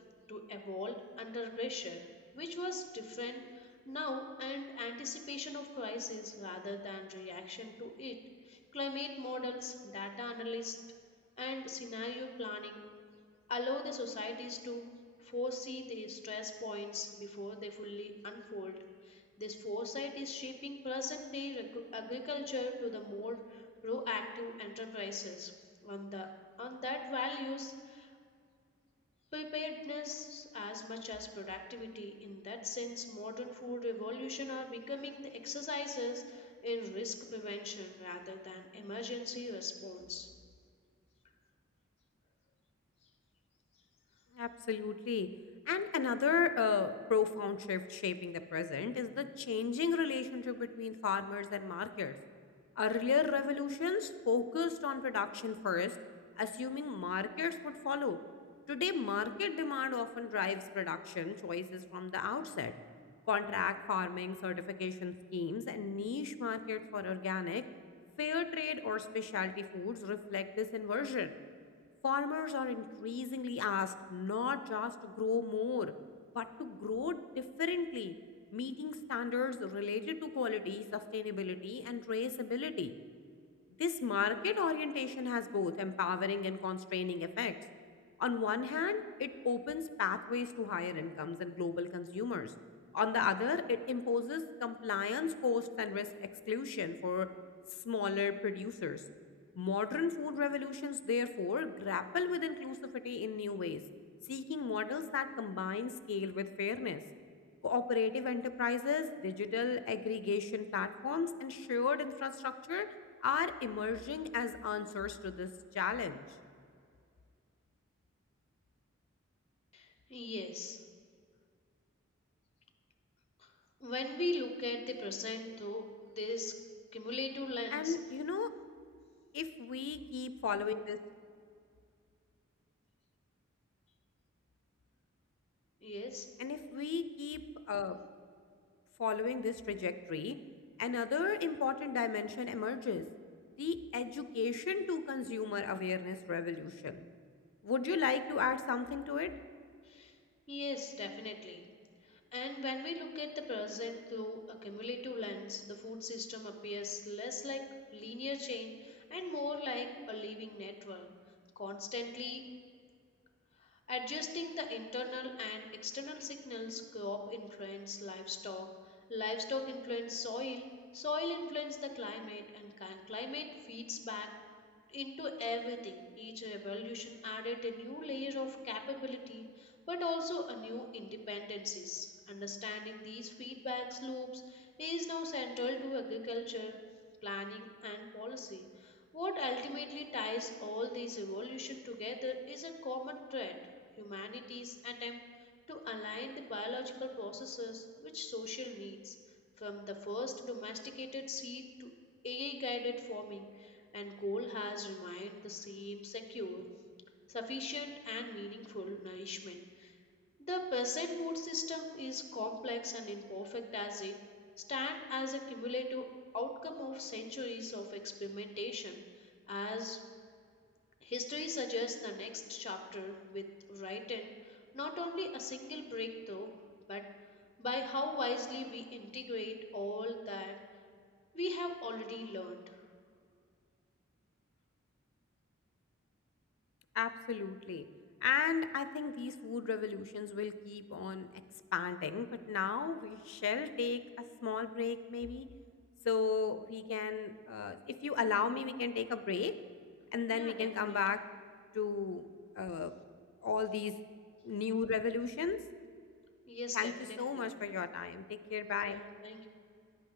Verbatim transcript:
to evolve under pressure, which was different now and anticipation of crisis rather than reaction to it. Climate models, data analysts, and scenario planning allow the societies to foresee the stress points before they fully unfold. This foresight is shaping present day rec- agriculture to the more proactive enterprises. On, the, on that values preparedness as much as productivity. In that sense, modern food revolution are becoming the exercises in risk prevention rather than emergency response. Absolutely. And another uh, profound shift shaping the present is the changing relationship between farmers and markets. Earlier revolutions focused on production first, assuming markets would follow. Today, market demand often drives production choices from the outset. Contract farming certification schemes and niche markets for organic, fair trade, or specialty foods reflect this inversion. Farmers are increasingly asked not just to grow more, but to grow differently, meeting standards related to quality, sustainability, and traceability. This market orientation has both empowering and constraining effects. On one hand, it opens pathways to higher incomes and global consumers. On the other, it imposes compliance costs and risk exclusion for smaller producers. Modern food revolutions, therefore, grapple with inclusivity in new ways, seeking models that combine scale with fairness. Cooperative enterprises, digital aggregation platforms, and shared infrastructure are emerging as answers to this challenge. Yes, when we look at the present through this cumulative lens, And you know, if we keep following this, yes, and if we keep uh, following this trajectory, another important dimension emerges: the education to consumer awareness revolution. Would you like to add something to it? yes, definitely. And when we look at the present through a cumulative lens, the food system appears less like linear chain and more like a living network, constantly adjusting the internal and external signals. Crop influence livestock, livestock influence soil, soil influence the climate, and cli- climate feeds back into everything. Each revolution added a new layer of capability but also a new independencies. Understanding these feedback loops is now central to agriculture, planning, and policy. What ultimately ties all these evolution together is a common thread: humanity's attempt to align the biological processes with social needs, from the first domesticated seed to A I guided farming, and goal has remained the same: secure, sufficient, and meaningful nourishment. The present food system is complex and imperfect as it stands as a cumulative outcome of centuries of experimentation. As history suggests, the next chapter with written not only a single breakthrough, but by how wisely we integrate all that we have already learned. Absolutely. And I think these food revolutions will keep on expanding. But now we shall take a small break, maybe. So we can, uh, if you allow me, we can take a break and then we Yeah, can come back definitely. to uh, all these new revolutions. Yes, Thank you so much definitely. for your time. Take care. Yeah, Bye. thank you.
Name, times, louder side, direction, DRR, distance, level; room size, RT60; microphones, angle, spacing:
voice 1, 0.3-2.0 2.3-8.2 8.4-10.8 11.4-12.8 13.5-14.9 15.2-18.8 19.0-25.5 25.8-26.3 26.6-28.1 29.3-40.3 119.7-120.8 123.4-123.5 123.8-126.5 126.9-128.0 135.8-136.3 149.9-150.1 150.5-151.6 152.1-157.6 157.9-161.1 161.6-162.4 163.6-174.3 174.9-186.8 187.2-193.5 194.0-195.2 195.7-199.2 199.6-201.9 202.2-206.7 207.3-209.9 210.4-214.1 214.7-216.1 216.3-220.0 221.0-226.5 226.9-227.0 227.6-230.5 231.3-232.8 250.3-251.0 256.5-257.5 258.8-259.5, left 2 dB, 30° left, 7 dB, 0.7 m, -40 dB
voice 2, 44.3-45.3 45.7-52.1 52.8-55.9 56.4-58.2 58.7-62.7 63.3-67.6 68.2-71.4 72.0-75.9 76.3-78.1 78.5-82.9 83.8-87.5 88.2-92.5 92.9-97.3 97.8-99.0 99.6-103.8 104.3-107.0 107.6-112.9 113.2-115.5 115.7-116.2 127.7-128.5 129.3-131.0 136.4-137.4 137.7-138.0 139.0-140.4 140.8-143.0 143.6-147.0 147.6-149.3 237.0-237.8 238.2-241.3 241.7-245.5 246.0-249.5 250.1-251.2 251.7-252.3 252.6-252.9 253.4-253.9 254.4-255.6 256.7-256.9 257.2-259.0, left 6 dB, 85° left, 13 dB, 0.4 m, -35 dB
10.5 x 8.5 x 3.7 m, 2.2 s
head